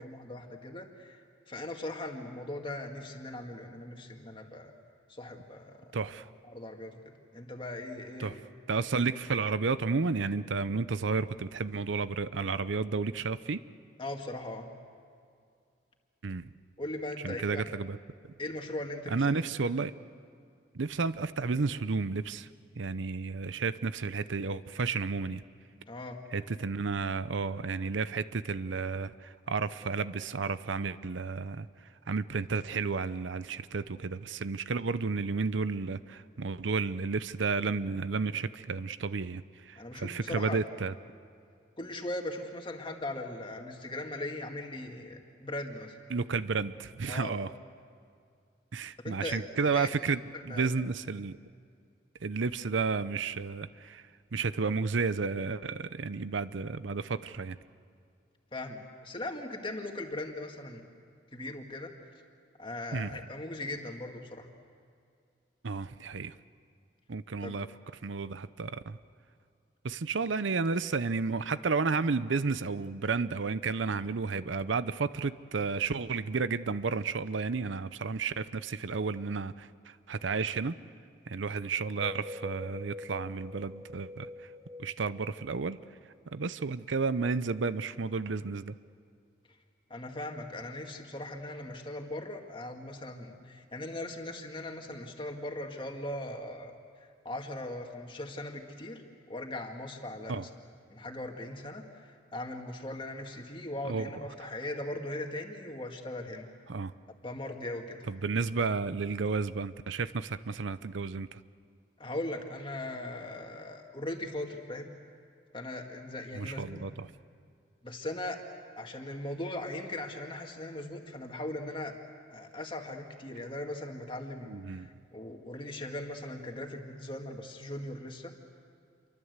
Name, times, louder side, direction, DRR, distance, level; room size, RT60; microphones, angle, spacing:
voice 1, 0.0-4.7 5.1-6.0 6.4-8.4 14.0-14.7 16.8-17.6 18.4-19.3 25.9-26.2 39.8-40.6 41.8-45.9 47.1-47.4 49.0-49.4 49.7-49.9 50.3-50.7 58.5-60.9 61.3-61.9 62.6-64.5 67.4-67.5 89.9-99.0 99.3-100.5 100.9-106.5 107.2-108.1 112.0-114.9 115.5-116.8 117.8-118.4 118.8-122.0 122.3-128.4, left 1 dB, 25° left, 3 dB, 2.1 m, -39 dB
voice 2, 5.9-6.3 8.2-8.4 8.7-13.6 16.2-16.5 17.2-18.0 19.1-19.9 20.7-22.5 22.8-25.4 26.3-31.7 32.1-40.9 46.1-47.5 48.7-51.4 52.2-54.0 54.3-57.6 62.9-63.1 65.6-66.3 67.1-67.7 68.0-69.0 69.8-79.7 80.1-80.7 81.3-84.3 84.8-85.8 86.3-88.7 100.3-100.4 103.9-104.1 106.7-106.9 108.1-111.4 116.3-117.1 124.5-124.9, right 4 dB, 80° right, 15 dB, 0.7 m, -32 dB
sound 1, 81.8-86.4, left 1 dB, 15° right, 0.7 m, -45 dB
28.0 x 23.5 x 8.2 m, 2.2 s
head